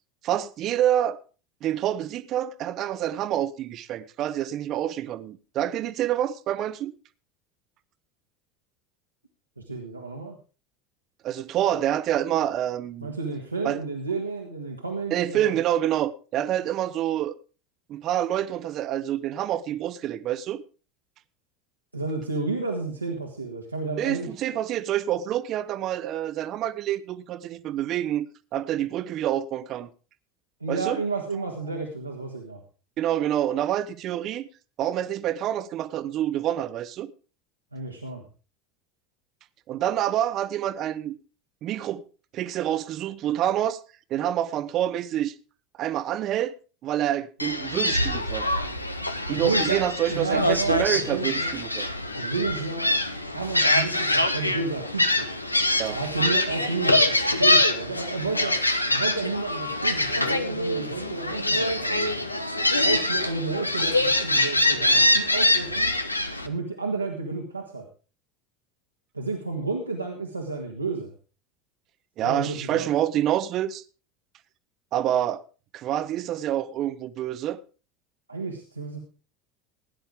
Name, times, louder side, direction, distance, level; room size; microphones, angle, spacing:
voice 1, 0.2-1.2 1.6-6.9 11.2-13.1 13.6-13.8 15.1-17.3 17.9-20.6 24.0-28.3 28.5-29.9 30.7-31.0 33.0-34.5 34.8-37.1 39.7-41.2 41.6-42.0 42.3-43.8 44.1-45.3 45.8-46.5 46.8-48.5 49.3-51.9 55.8-56.0 72.2-73.8 74.9-75.4 75.7-77.6, right 11 dB, 45° right, 0.8 m, -27 dB
voice 2, 9.6-10.3 13.0-15.6 21.9-24.3 30.6-32.6 37.7-38.2 49.3-51.5 52.2-53.0 53.3-55.3 55.9-58.6 58.9-62.1 62.8-65.9 66.4-67.9 69.1-71.1 72.2-72.9 78.3-79.0, right 3 dB, 90° right, 1.6 m, -31 dB
Gull seagull, 47.4-66.5, left 1 dB, 90° left, 0.9 m, -24 dB
17.0 x 10.5 x 3.6 m
figure-of-eight pair, 75°, 0 cm